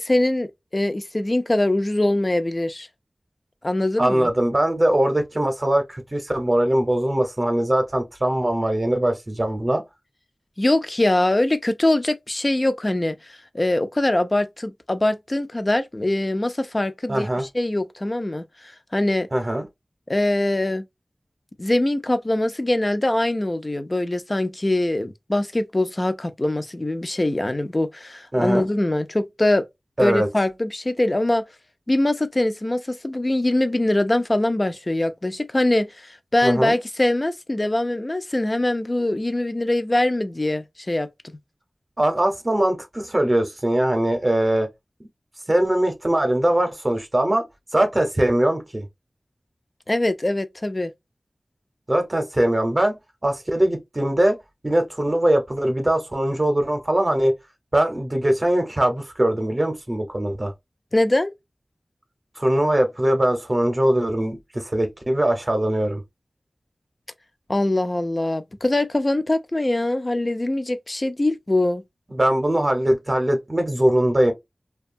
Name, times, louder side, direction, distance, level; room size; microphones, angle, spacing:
voice 1, 0.0-2.9 3.6-4.3 10.6-13.2 13.5-17.3 17.5-18.5 18.9-19.3 20.1-20.8 21.6-29.6 30.0-31.4 31.9-41.1 49.9-50.9 60.9-61.3 67.5-71.8, left 1 dB, 35° left, 0.4 m, -22 dB
voice 2, 4.0-9.8 17.1-17.5 19.3-19.7 28.3-28.7 30.0-30.3 36.4-36.7 42.0-44.7 45.5-47.4 47.7-48.9 51.9-53.0 53.2-54.4 54.6-57.3 57.7-60.5 62.4-66.0 72.1-74.3, right 1 dB, 40° right, 0.7 m, -21 dB
2.7 x 2.3 x 2.6 m
wide cardioid pair, 55°, 0 cm